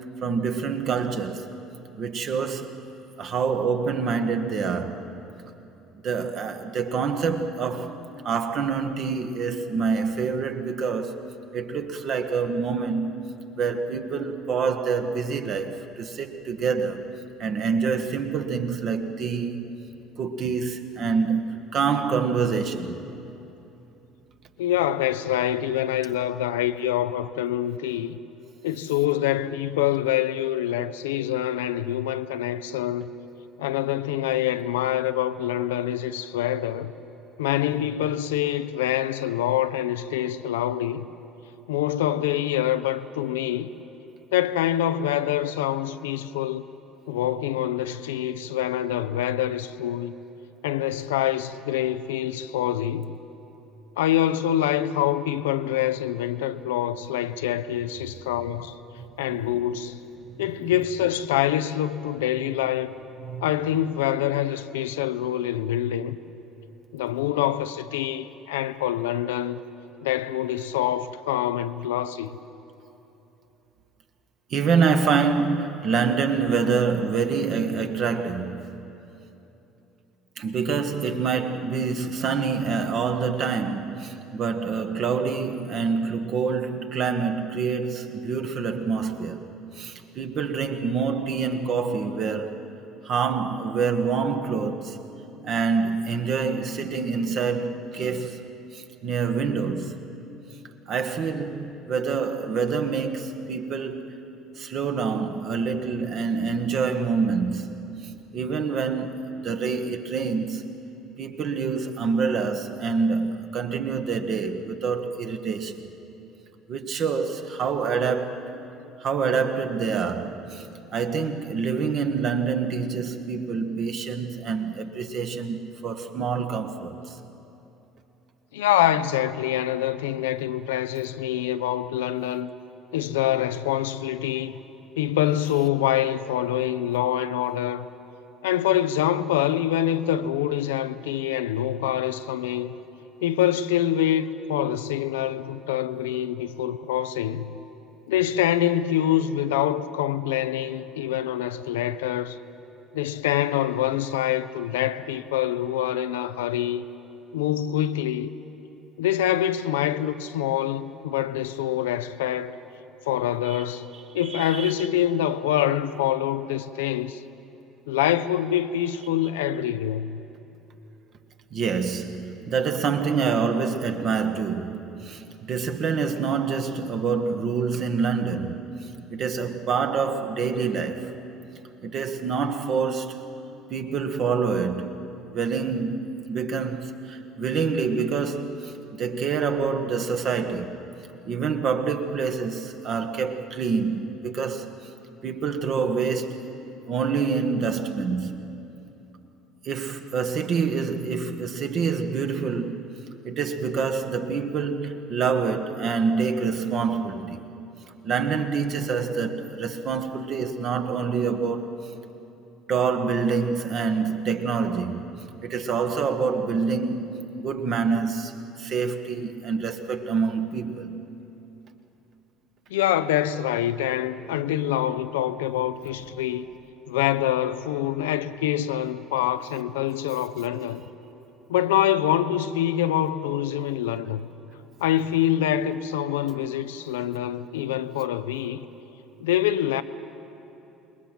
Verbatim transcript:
from different cultures, which shows how open minded they are. The, uh, the concept of afternoon tea is my favorite because it looks like a moment where people pause their busy life to sit together and enjoy simple things like tea, cookies, and calm conversation. Yeah, that's right. Even I love the idea of afternoon tea. It shows that people value relaxation and human connection. Another thing I admire about London is its weather. Many people say it rains a lot and stays cloudy most of the year, but to me, that kind of weather sounds peaceful. Walking on the streets when the weather is cool and the sky is gray feels cozy. I also like how people dress in winter clothes like jackets, scarves, and boots. It gives a stylish look to daily life. I think weather has a special role in building the mood of a city, and for London, that mood is soft, calm, and classy. Even I find London weather very a- attractive because it might be sunny uh, all the time, but a cloudy and cl- cold climate creates beautiful atmosphere. People drink more tea and coffee, wear harm, wear warm clothes, and enjoy sitting inside caves near windows. I feel weather weather makes people slow down a little and enjoy moments. Even when the ra- it rains, people use umbrellas and continue their day without irritation, which shows how adapt how adapted they are. I think living in London teaches people patience and appreciation for small comforts. Yeah, exactly. Another thing that impresses me about London is the responsibility people show while following law and order. And for example, even if the road is empty and no car is coming, people still wait for the signal to turn green before crossing. They stand in queues without complaining, even on escalators. They stand on one side to let people who are in a hurry move quickly. These habits might look small, but they show respect for others. If every city in the world followed these things, life would be peaceful everywhere. Yes, that is something I always admire too. Discipline is not just about rules in London, it is a part of daily life. It is not forced, people follow it willing, becomes, willingly because they care about the society. Even public places are kept clean because people throw waste only in dustbins. If a city is if a city is beautiful, it is because the people love it and take responsibility. London teaches us that responsibility is not only about tall buildings and technology, it is also about building good manners, safety, and respect among people. Yeah, that's right. And until now, we talked about history, weather, food, education, parks, and culture of London. But now I want to speak about tourism in London. I feel that if someone visits London even for a week, they will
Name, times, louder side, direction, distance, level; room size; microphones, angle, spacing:
voice 1, 0.2-1.5 2.0-2.7 3.2-5.0 6.0-8.0 8.2-11.2 11.5-13.3 13.6-17.1 17.4-19.7 20.2-23.0 63.2-63.5 74.5-78.9 80.4-89.5 89.8-92.6 93.0-95.0 95.4-98.4 98.7-100.0 100.9-104.0 104.6-107.9 108.3-110.6 111.2-115.9 116.7-118.4 119.0-127.1 164.3-164.7 171.5-181.1 181.8-183.2 183.7-185.1 185.3-190.8 191.2-194.7 195.2-196.5 196.9-198.6 199.6-203.0 203.2-207.4 208.0-211.9 212.7-215.1 215.4-221.0, right 5 dB, 45° right, 1.4 m, -26 dB
voice 2, 24.6-28.2 28.6-33.1 33.6-36.9 37.4-41.1 41.7-43.7 44.3-46.6 47.1-50.1 50.6-53.2 54.0-58.7 59.2-60.0 60.4-63.0 63.4-66.2 66.9-69.6 70.0-72.3 128.5-132.5 132.9-134.6 135.0-137.9 138.4-142.7 143.2-147.5 148.1-152.4 152.9-156.8 157.3-158.3 159.0-162.6 163.1-163.9 164.1-167.2 167.9-170.2 222.7-226.5 226.9-230.8 231.5-234.3 234.8-238.7 239.2-239.8, left 12 dB, 70° left, 0.6 m, -25 dB
27.5 x 21.0 x 5.9 m
figure-of-eight pair, 60°, 0 cm